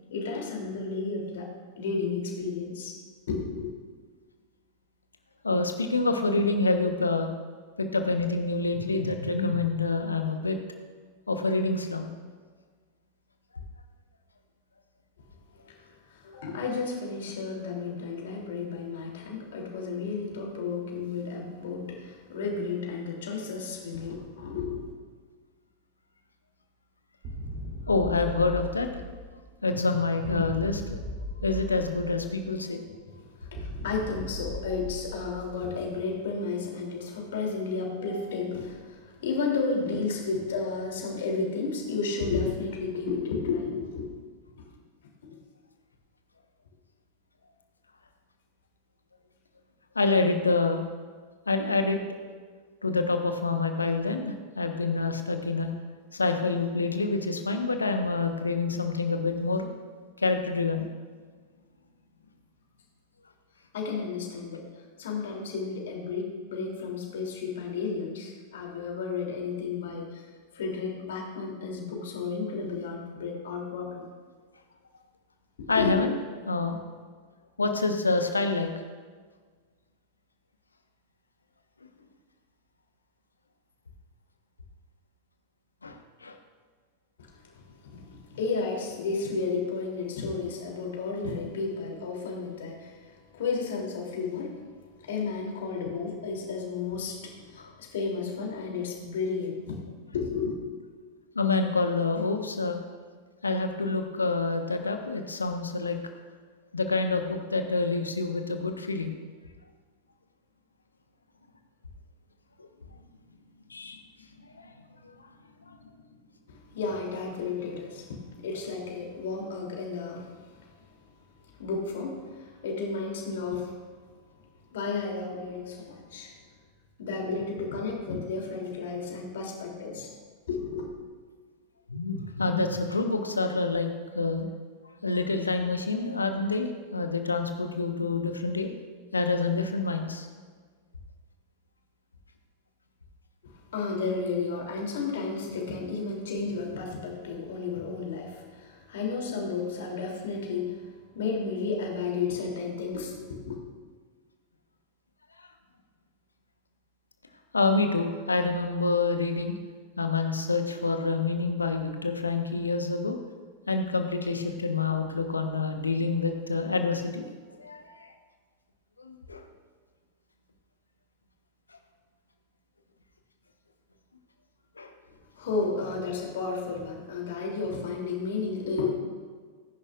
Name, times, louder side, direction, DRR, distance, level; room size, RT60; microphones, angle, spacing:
voice 1, 0.1-1.5 1.8-3.0 3.3-3.7 15.7-24.9 33.2-44.1 44.6-44.7 63.7-64.7 65.0-70.2 70.5-74.1 75.6-76.1 87.2-87.3 87.6-94.6 95.0-99.8 100.1-100.6 116.5-120.9 121.5-123.7 124.7-126.3 127.0-130.1 130.5-130.9 143.4-150.9 151.1-153.6 175.3-178.9, left 4 dB, 60° left, 0 dB, 3.1 m, -32 dB
voice 2, 5.4-7.3 7.8-10.6 11.3-12.1 27.9-28.9 29.6-31.0 31.4-32.8 49.9-50.8 51.5-52.0 52.8-55.7 56.1-59.7 60.2-60.9 75.7-76.1 76.5-76.9 77.6-78.7 85.8-86.4 97.6-97.7 101.3-102.8 103.4-106.0 106.7-109.1 112.6-112.7 113.7-114.0 115.7-115.8 131.9-133.9 134.1-134.5 135.0-138.7 139.1-140.3 157.5-159.6 160.0-163.2 163.7-167.2 167.6-168.1 169.0-169.4 174.8-174.9, left 3 dB, 75° left, 6 dB, 1.2 m, -27 dB
sound 1, 27.2-29.5 30.2-32.5 33.6-35.8, left 1 dB, 40° right, 3.3 m, -38 dB
21.5 x 11.0 x 2.5 m, 1.5 s
figure-of-eight pair, 90°, 0 cm